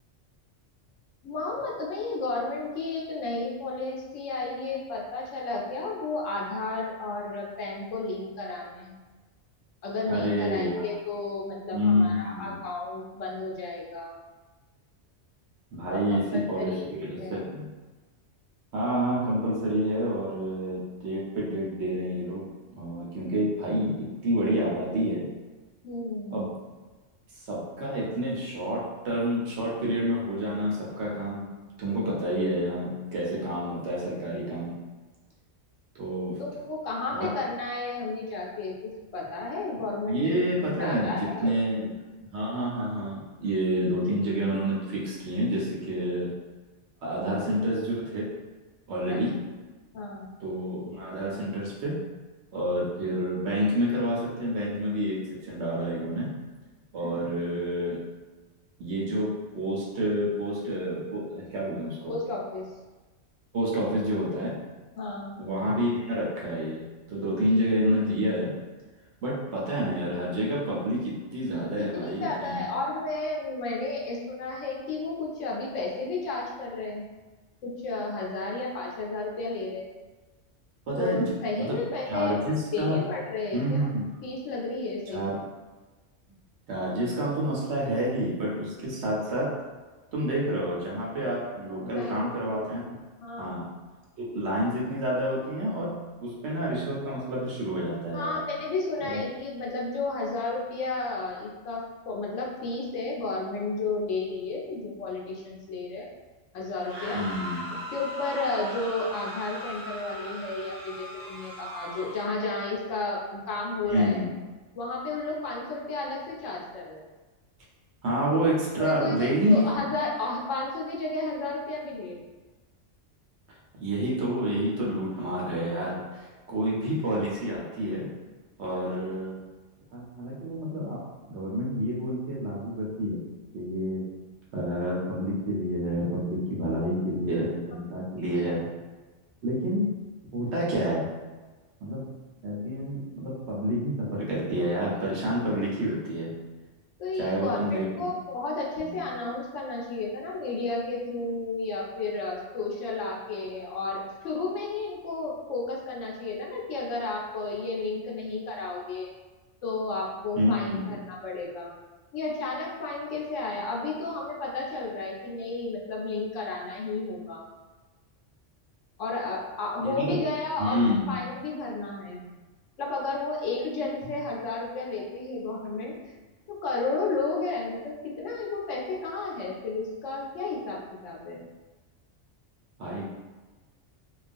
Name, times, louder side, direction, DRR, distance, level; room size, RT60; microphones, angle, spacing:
voice 1, 1.2-9.0 9.8-14.1 15.9-16.8 17.2-17.4 25.8-26.4 33.3-33.5 36.4-40.3 40.8-41.5 49.1-49.2 49.9-50.3 57.0-57.2 62.1-62.7 65.0-65.4 71.9-77.1 77.6-79.9 81.0-82.4 82.7-83.9 84.2-85.4 91.8-92.2 92.6-92.7 93.2-93.7 98.1-106.1 106.5-107.3 107.9-114.2 114.7-117.1 118.8-122.2 147.0-159.1 159.6-161.7 162.1-167.4 169.0-172.4 172.8-175.9 176.5-180.8 181.0-181.4, left 3 dB, 85° left, -2 dB, 1.0 m, -32 dB
voice 2, 10.1-10.7 11.7-12.6 15.7-17.7 18.7-22.5 22.7-25.3 26.3-26.5 27.5-31.5 31.8-34.8 36.0-36.4 37.1-37.3 40.1-41.9 42.3-46.3 47.0-48.3 48.9-49.4 50.4-52.1 52.5-56.3 56.9-58.0 58.8-62.2 63.5-64.6 65.4-68.6 69.2-72.6 80.9-81.8 82.1-83.0 83.5-84.0 85.1-85.3 86.7-89.5 90.1-92.8 93.4-93.7 94.2-98.4 99.0-99.2 107.1-107.7 113.9-114.3 118.0-119.8 123.7-128.1 128.6-129.4 129.9-131.0 131.3-133.2 133.5-134.0 134.5-138.7 139.4-139.9 140.3-141.1 141.8-142.1 142.4-146.5 147.2-148.1 148.8-149.0 160.4-160.9 169.8-170.2 170.6-171.1 174.0-174.1 182.8-183.2, equal, 70° right, -5 dB, 0.9 m, -28 dB
sound 1, 106.7-112.5, equal, 40° right, 0.7 m, -39 dB
2.3 x 2.3 x 2.5 m, 1.2 s
omnidirectional pair, 1.2 m